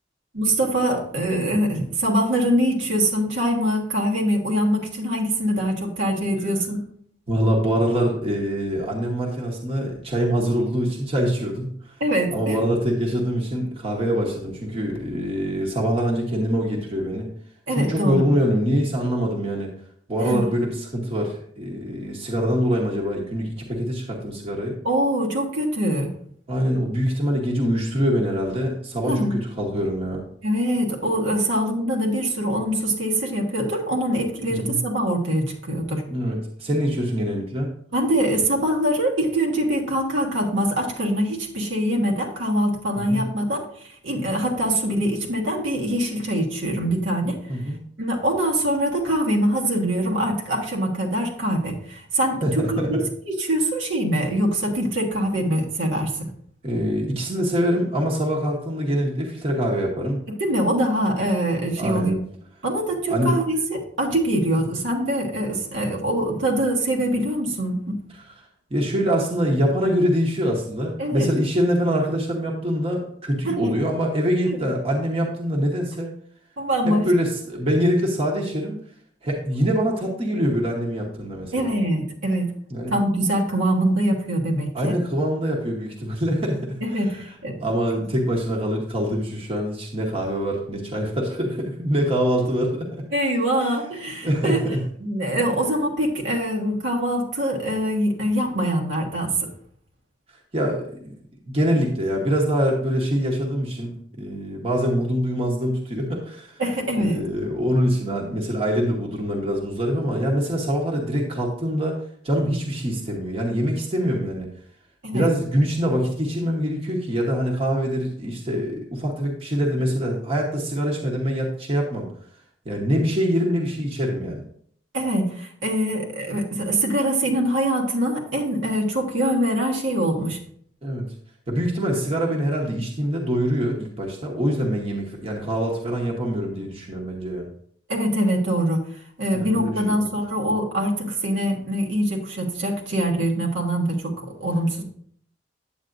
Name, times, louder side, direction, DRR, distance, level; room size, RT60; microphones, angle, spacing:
voice 1, 0.3-6.8 12.0-12.6 17.7-18.2 20.2-20.4 24.8-26.1 29.1-29.4 30.4-36.1 37.9-47.4 48.0-56.3 60.4-62.2 62.6-68.0 71.0-71.3 73.4-73.7 76.6-77.1 81.5-82.5 82.9-85.0 86.8-87.7 93.1-94.6 95.0-99.5 106.6-107.2 115.0-115.3 124.9-130.4 137.9-138.9 139.2-144.8, right 1 dB, 85° right, -1 dB, 1.5 m, -23 dB
voice 2, 7.3-12.0 12.3-17.3 17.7-19.7 20.1-24.8 26.5-30.2 34.5-34.8 36.1-37.7 43.0-43.3 47.5-47.8 52.4-53.0 56.6-60.2 61.8-62.2 63.1-63.4 68.7-76.1 76.8-78.8 79.2-81.7 82.7-83.0 84.7-87.0 87.6-93.0 94.2-94.8 100.5-101.1 101.5-106.6 107.0-112.0 112.2-114.5 115.1-122.1 122.6-124.4 130.8-131.1 131.5-137.5 139.3-140.1, equal, 30° right, -2 dB, 1.0 m, -24 dB
8.7 x 8.1 x 2.6 m, 0.63 s
head